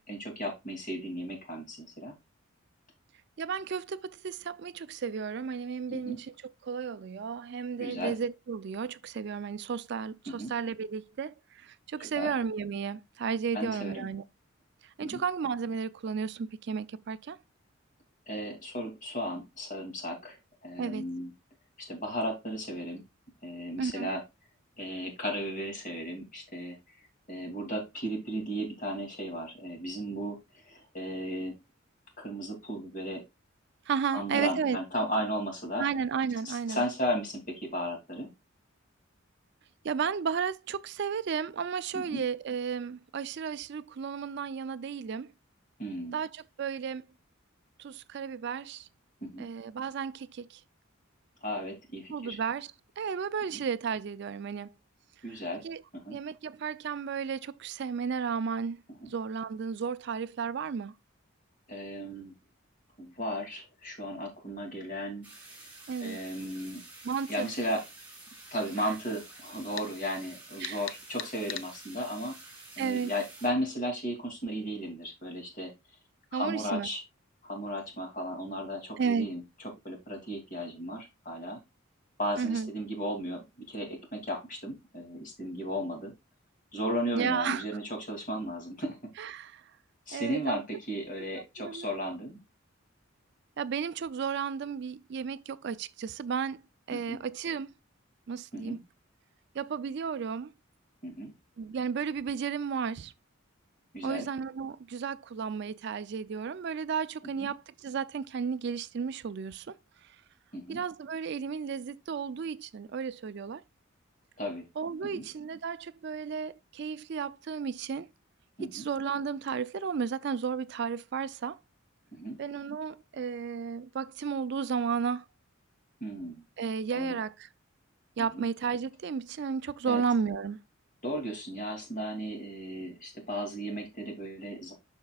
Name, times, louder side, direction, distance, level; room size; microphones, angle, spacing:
voice 1, 0.1-2.1 5.9-6.2 7.8-8.1 10.3-10.5 12.0-12.3 13.5-14.1 15.0-15.2 18.3-21.3 21.8-23.0 23.4-24.2 24.8-31.5 32.2-33.2 34.1-35.9 36.4-38.3 41.9-42.2 45.8-46.2 49.2-49.4 51.4-52.4 53.5-53.6 55.2-55.6 55.9-56.2 59.0-59.1 61.7-62.3 63.0-65.3 66.0-66.8 67.3-67.8 68.5-72.3 72.8-75.7 76.3-77.0 77.4-79.4 79.8-81.6 82.2-86.1 86.7-89.3 90.1-92.4 97.1-97.2 98.5-98.8 101.0-101.3 103.9-104.3 107.4-107.5 110.5-110.8 114.4-114.6 115.1-115.2 118.6-118.8 122.1-122.4 126.0-126.4 126.9-127.2 128.2-128.4 129.9-130.0 131.0-134.7, equal, 40° left, 2.6 m, -35 dB
voice 2, 3.4-14.2 14.8-17.4 20.8-21.1 23.8-24.1 33.9-34.8 35.8-36.8 39.8-45.3 46.1-47.0 47.8-48.9 49.4-50.6 52.1-54.7 55.6-55.8 56.1-58.8 59.1-61.0 65.9-66.2 67.0-67.5 68.8-68.9 70.6-70.8 72.8-73.1 76.3-76.9 79.0-79.3 82.4-82.7 87.1-87.6 89.2-89.6 90.1-90.6 91.6-91.9 93.6-96.6 96.9-97.7 98.3-98.8 99.5-100.5 101.6-103.1 104.0-109.7 110.7-113.6 114.8-118.1 118.6-121.6 122.4-125.3 126.6-127.5 128.2-130.6, right 6 dB, 55° right, 0.4 m, -33 dB
sound 1, 65.2-73.5, right 2 dB, 10° right, 3.5 m, -50 dB
sound 2, 69.8-69.9 70.6-71.7, left 9 dB, 70° left, 0.6 m, -38 dB
12.0 x 4.4 x 2.3 m
head